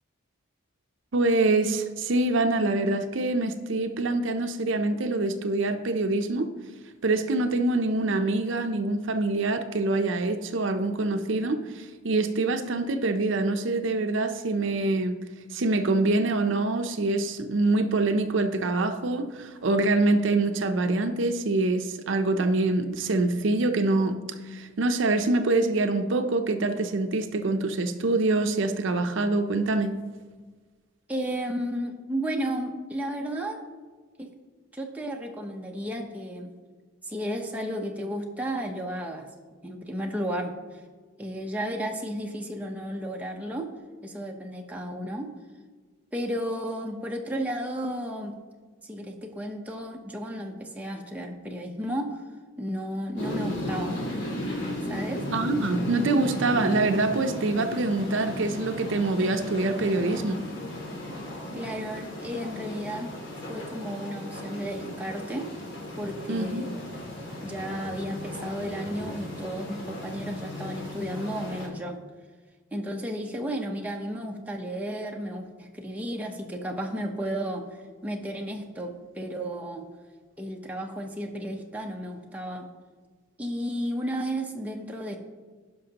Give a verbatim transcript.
Pues sí, Ivana, la verdad es que me estoy planteando seriamente lo de estudiar periodismo, pero es que no tengo ninguna amiga, ningún familiar que lo haya hecho, algún conocido, y estoy bastante perdida. No sé de verdad si me, si me conviene o no, si es muy polémico el trabajo o realmente hay muchas variantes, si es algo también sencillo que no... No sé, a ver si me puedes guiar un poco, qué tal te sentiste con tus estudios, si has trabajado, cuéntame. Em, bueno, la verdad, eh, yo te recomendaría que si es algo que te gusta, lo hagas, en primer lugar. Eh, ya verás si es difícil o no lograrlo, eso depende de cada uno. Pero por otro lado, si querés te cuento, yo cuando empecé a estudiar periodismo no, no me gustaba, ¿sabes? Ah, ¿no te gustaba? La verdad, pues te iba a preguntar qué es lo que te movió a estudiar periodismo. Claro, en realidad fue como una opción de descarte porque Mm. ya había empezado el año y todos mis compañeros ya estaban estudiando, menos yo. Entonces dije, bueno, mira, a mí me gusta leer, me gusta escribir, así que capaz me puedo meter en esto, pero el trabajo en sí de periodista no me gustaba. Y una vez dentro de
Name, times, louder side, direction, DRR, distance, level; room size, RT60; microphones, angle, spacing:
voice 1, 1.1-6.5 7.0-15.2 15.5-24.2 24.5-30.0 55.3-60.4 66.3-66.6, right 2 dB, 65° right, 7 dB, 0.6 m, -25 dB
voice 2, 31.1-33.6 34.2-34.3 34.7-36.5 37.0-39.3 39.6-40.8 41.2-43.7 44.0-45.3 46.1-48.3 48.8-52.2 52.6-54.0 54.8-55.3 61.5-63.2 63.5-65.5 66.0-66.8 67.4-72.0 72.7-77.7 78.0-79.9 80.4-82.7 83.4-85.2, equal, 5° right, 1 dB, 0.7 m, -33 dB
Interior Car Rain In Busy Parking Lot, 53.1-71.7, left 1 dB, 65° left, 2.6 m, -35 dB
16.5 x 5.8 x 2.9 m, 1.4 s
head